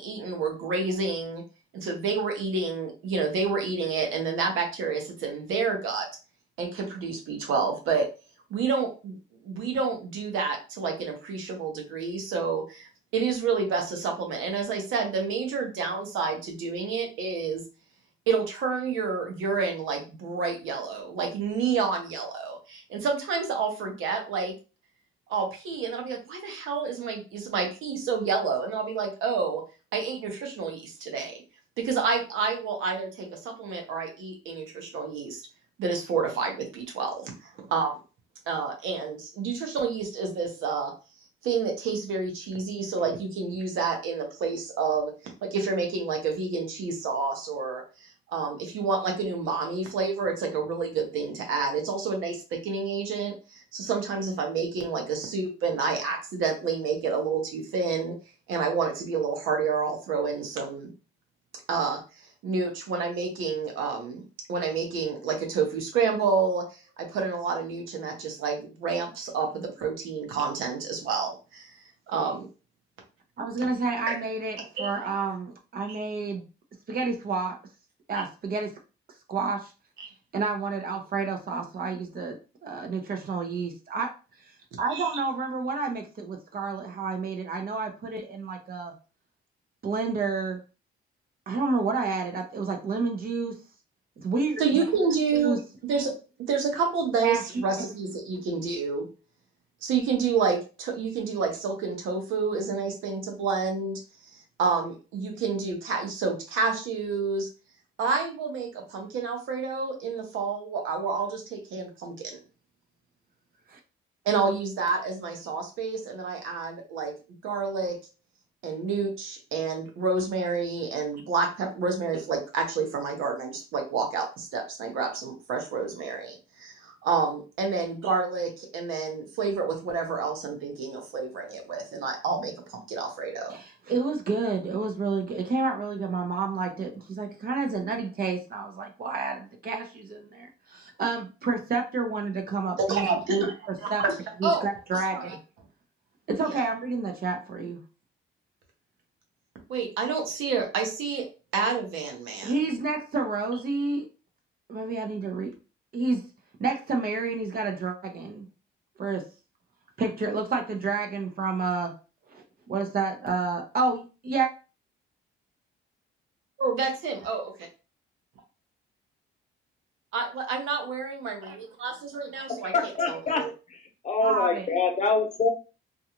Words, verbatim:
eaten were grazing, and so they were eating, you know, they were eating it, and then that bacteria sits in their gut and could produce B twelve. But we don't we don't do that to like an appreciable degree, so it is really best to supplement. And as I said, the major downside to doing it is it'll turn your urine like bright yellow, like neon yellow. And sometimes I'll forget, like, I'll pee, and then I'll be like, why the hell is my is my pee so yellow? And I'll be like, oh, I ate nutritional yeast today. Because I, I will either take a supplement or I eat a nutritional yeast that is fortified with B twelve. Um, uh, and nutritional yeast is this uh, thing that tastes very cheesy. So like you can use that in the place of, like if you're making like a vegan cheese sauce, or um, if you want like an umami flavor, it's like a really good thing to add. It's also a nice thickening agent. So sometimes if I'm making like a soup and I accidentally make it a little too thin and I want it to be a little heartier, I'll throw in some uh, nooch. When I'm making, um, when I'm making like a tofu scramble, I put in a lot of nooch, and that just like ramps up the protein content as well. Um, I was gonna say I made it for um I made spaghetti squash, yeah, spaghetti squash, and I wanted Alfredo sauce, so I used the uh, nutritional yeast. I I don't know, remember what I mixed it with, Scarlett, how I made it. I know I put it in like a blender. I don't remember what I added. It was like lemon juice. It's weird. So you can do, there's there's a couple nice recipes that you can do. So you can do like to, you can do like silken tofu is a nice thing to blend. Um, you can do ca- soaked cashews. I will make a pumpkin Alfredo in the fall where I'll just take canned pumpkin. And I'll use that as my sauce base, and then I add like garlic and nooch and rosemary and black pepper. Rosemary is like actually from my garden. I just like walk out the steps and I grab some fresh rosemary. Um, and then garlic, and then flavor it with whatever else I'm thinking of flavoring it with, and I, I'll make a pumpkin Alfredo. It was good. It was really good. It came out really good. My mom liked it. She's like, it kind of has a nutty taste. And I was like, well, I added the cashews in there. Um, Perceptor wanted to come up. Perceptor, he's oh, got dragon. It's okay. I'm reading the chat for you. Wait, I don't see her. I see Ativan Man. He's next to Rosie. Maybe I need to read. He's next to Mary, and he's got a dragon for his picture. It looks like the dragon from, uh, what is that? Uh, oh, yeah. Oh, that's him. Oh, okay. I, I'm not wearing my reading glasses right now, so I can't tell you. Oh, my God. That was so,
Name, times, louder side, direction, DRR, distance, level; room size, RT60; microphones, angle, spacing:
voice 1, 0.0-1.4 1.7-6.1 6.6-8.1 8.5-9.2 9.4-17.6 18.3-24.5 25.3-29.6 29.9-31.4 31.8-35.4 35.8-38.0 38.5-40.9 41.4-45.1 45.4-58.2 58.5-60.9 61.7-62.0 62.4-64.2 64.5-66.7 67.0-71.7 72.1-72.5 74.1-74.2 74.8-74.9 78.1-78.2 80.0-80.1 84.9-85.1 94.6-95.6 95.9-96.1 96.5-99.1 99.8-104.0 104.3-107.5 108.0-112.4 114.2-117.1 117.4-118.0 118.6-132.5 132.9-133.6 142.8-144.1 144.4-144.7 145.1-145.3 146.5-146.6 149.7-151.3 151.5-152.5 166.6-167.5 170.1-173.5, right 5 dB, 85° right, 3 dB, 0.9 m, -29 dB
voice 2, 73.4-76.4 76.9-77.6 78.1-78.7 79.3-79.7 80.3-82.4 82.6-84.1 84.8-88.9 89.8-90.6 91.5-93.5 94.2-94.8 95.3-95.6 97.2-97.4 113.7-113.8 133.5-143.1 143.7-144.0 144.4-145.4 146.3-147.8 152.4-154.1 154.7-155.5 155.9-156.2 156.6-158.5 159.0-159.2 160.0-161.9 162.3-162.4 162.7-164.5 174.2-174.7, right 4 dB, 50° right, 3 dB, 0.7 m, -29 dB
voice 3, 172.6-173.4 174.0-175.5, left 3 dB, 35° left, 4 dB, 0.8 m, -25 dB
2.5 x 2.3 x 2.9 m, 0.32 s
cardioid pair, 90°, 20 cm